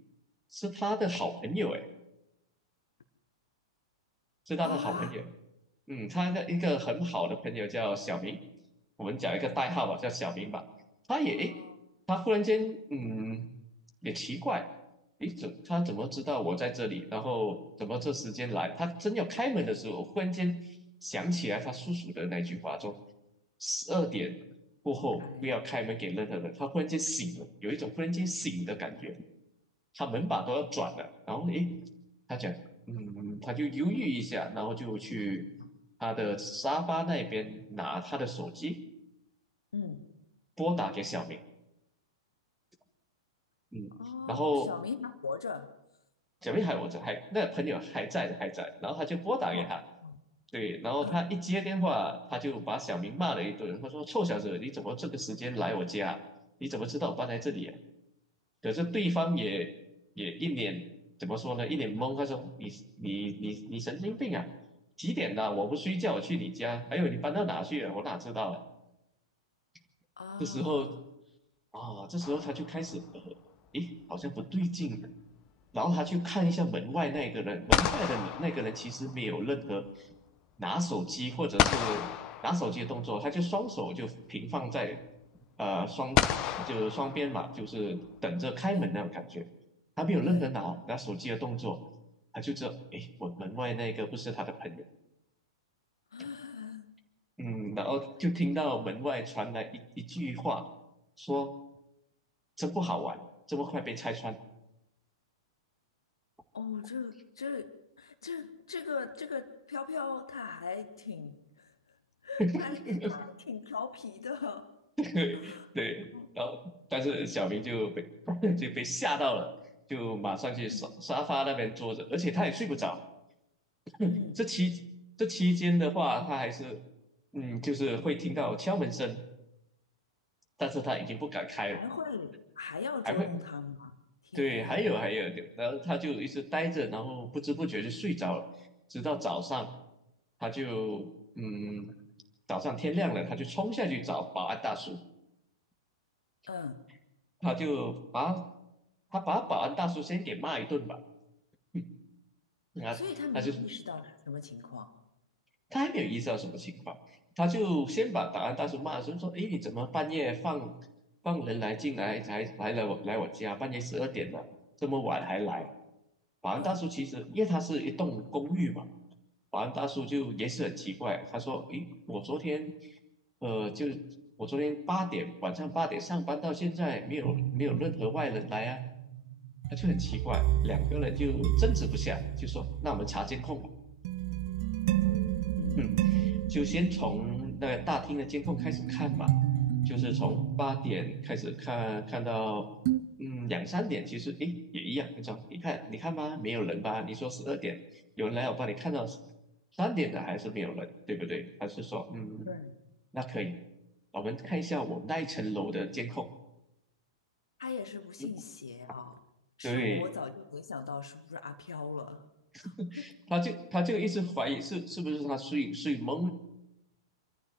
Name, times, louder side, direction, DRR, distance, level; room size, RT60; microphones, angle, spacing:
voice 1, 0.5-1.9 4.5-5.2 5.9-8.4 9.0-10.6 11.1-11.6 12.1-13.5 14.0-14.7 15.2-20.8 21.0-22.9 23.6-24.3 24.8-29.2 29.9-31.8 32.3-32.6 32.9-35.4 36.0-38.8 40.6-41.4 43.7-43.9 44.3-44.7 46.4-49.8 50.5-56.2 56.6-57.7 58.6-59.7 60.2-60.9 61.2-64.5 65.0-68.6 70.4-70.9 71.7-73.3 73.7-75.1 75.7-79.8 80.6-82.1 82.4-85.0 85.6-86.2 86.6-89.5 90.0-91.8 92.3-94.8 97.4-100.7 101.2-101.5 102.6-104.4 112.4-113.1 115.0-116.1 116.4-116.6 116.9-119.5 119.9-123.0 124.0-124.8 125.2-126.8 127.3-129.2 130.6-131.8 133.1-133.4 134.3-138.4 138.9-139.7 140.4-141.1 141.4-141.9 142.5-145.0 147.4-148.4 149.1-151.0 151.7-151.9 152.8-153.0 153.3-153.5 155.7-157.0 157.4-160.7 161.2-164.5 164.8-165.7 166.4-168.8 169.5-172.7 173.4-174.0 174.4-178.8 179.7-183.7 185.8-189.3 189.9-192.6 193.2-197.8 198.2-199.2 199.8-202.6 203.1-203.6 204.1-206.3 208.2-208.3 209.6-210.0 212.6-216.3, equal, ahead, 7 dB, 1.8 m, -33 dB
voice 2, 4.6-5.1 11.3-11.7 25.0-25.6 35.6-35.7 39.7-40.1 44.0-45.7 49.5-50.2 51.0-51.2 70.2-71.0 88.7-88.9 90.2-90.5 96.1-96.9 106.5-107.7 108.0-111.7 112.2-114.7 115.5-115.6 116.1-116.3 120.7-120.9 124.0-124.4 131.7-134.0 134.3-134.7 146.5-146.8 152.8-154.9 165.6-165.7 166.6-166.8 185.6-185.9 187.0-187.2 190.2-190.5 202.5-202.8 207.6-209.2 209.6-212.2 212.6-213.0, left 5 dB, 70° left, 9 dB, 1.1 m, -38 dB
sound 1, 72.2-73.1 77.2-77.3 77.7-79.4 81.6-83.2 84.5-84.6 86.1-87.8, left 10 dB, 30° left, 1.1 m, -31 dB
mbira C splice markers, 177.2-192.5 192.9-193.0, right 13 dB, 45° right, 0.9 m, -31 dB
24.5 x 14.0 x 7.6 m, 0.85 s
figure-of-eight pair, 105°, 3 cm